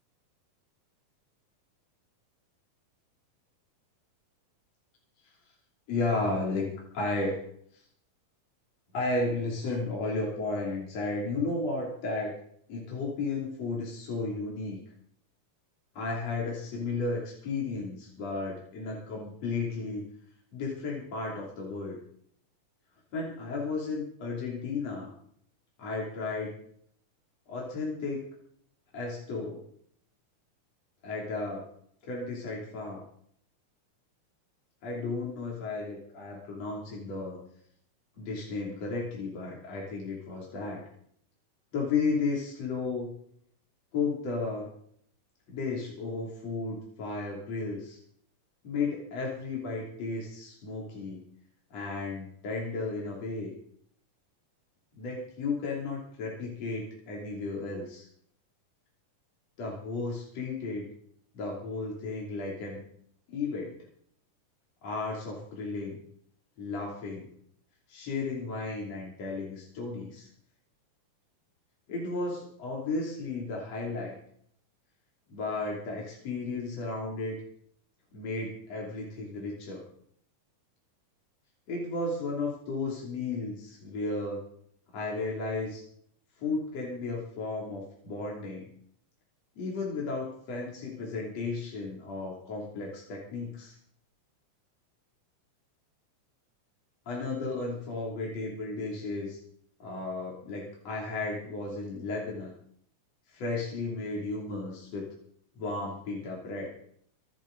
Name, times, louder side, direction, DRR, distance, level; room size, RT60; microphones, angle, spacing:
voice 1, 5.9-6.7 6.9-7.4 7.7-7.8 8.9-12.3 12.7-14.8 16.0-20.1 20.5-22.0 23.1-25.1 25.8-26.5 27.5-28.3 28.9-29.6 31.0-31.6 32.1-33.0 34.8-37.4 38.2-40.8 41.7-43.1 43.9-44.7 45.5-48.0 48.6-51.2 51.7-53.5 55.0-58.1 59.6-60.9 61.3-62.8 63.3-63.8 64.8-66.0 66.6-67.3 67.9-70.3 71.9-74.2 75.3-77.4 78.1-79.8 81.7-84.4 84.9-85.8 86.4-88.7 89.6-93.8 97.1-99.4 99.8-102.5 103.3-105.1 105.5-106.7, left 3 dB, 55° left, -3 dB, 4.1 m, -34 dB
25.5 x 10.5 x 3.9 m, 0.66 s
omnidirectional pair, 3.5 m